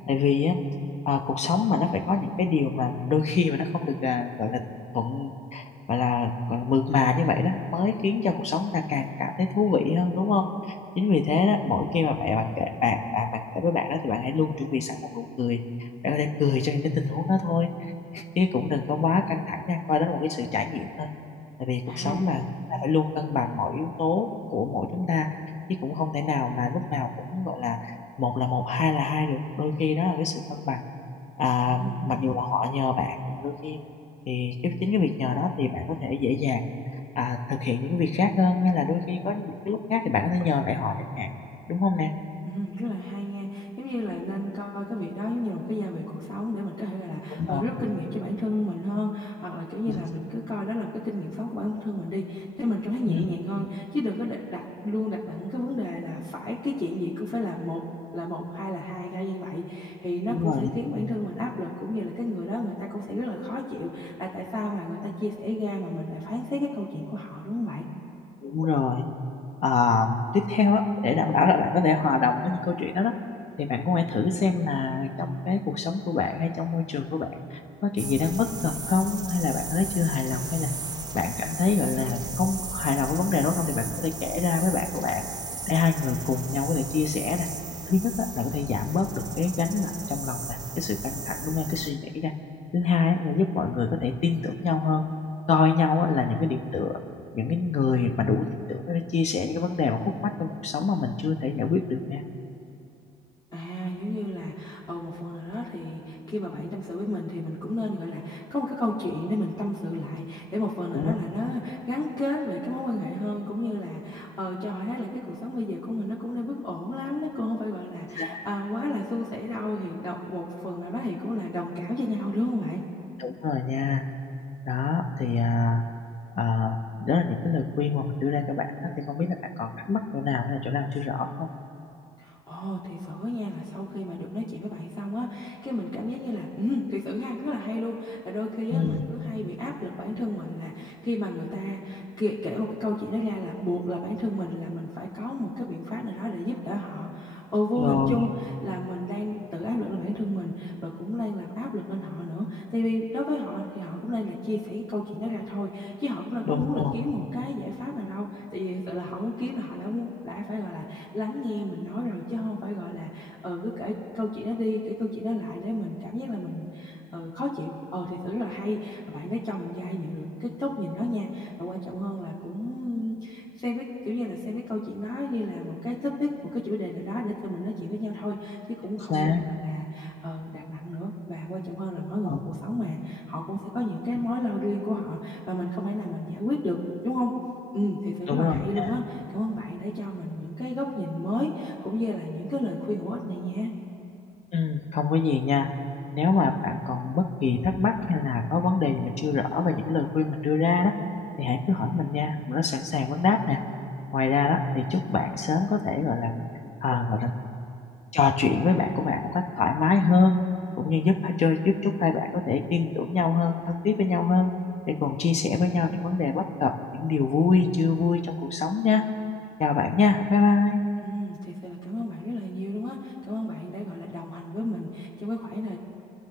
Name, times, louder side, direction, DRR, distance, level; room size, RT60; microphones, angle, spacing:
voice 1, 0.1-0.6 1.1-4.6 4.9-21.1 21.6-25.3 25.8-30.8 31.4-33.8 34.3-36.6 37.1-41.3 41.7-42.1 47.4-47.6 49.9-50.0 53.1-53.3 60.3-60.7 68.4-69.0 69.6-73.1 73.6-80.7 81.1-85.2 85.6-87.5 87.9-92.3 92.7-95.0 95.5-97.0 97.3-102.2 110.9-111.1 118.2-118.4 123.2-124.0 124.7-125.8 126.4-128.7 129.0-131.5 138.7-139.0 147.8-148.1 156.5-156.9 179.1-179.4 182.2-182.4 188.3-188.9 194.5-195.7 196.1-200.9 201.4-203.6 204.1-206.3 206.8-207.3 208.1-210.4 210.8-214.5 214.9-219.0 219.6-220.8, left 5 dB, 50° left, 7 dB, 1.2 m, -25 dB
voice 2, 21.9-22.5 31.7-32.3 42.4-57.8 58.1-67.9 103.5-122.8 132.2-178.6 178.8-186.8 187.0-187.3 187.7-193.7 221.0-225.8, left 1 dB, 25° left, -5 dB, 2.1 m, -31 dB
sound 1, 78.0-91.9, right 4 dB, 25° right, 0.7 m, -36 dB
29.0 x 11.5 x 3.3 m, 2.6 s
cardioid pair, 85°, 15 cm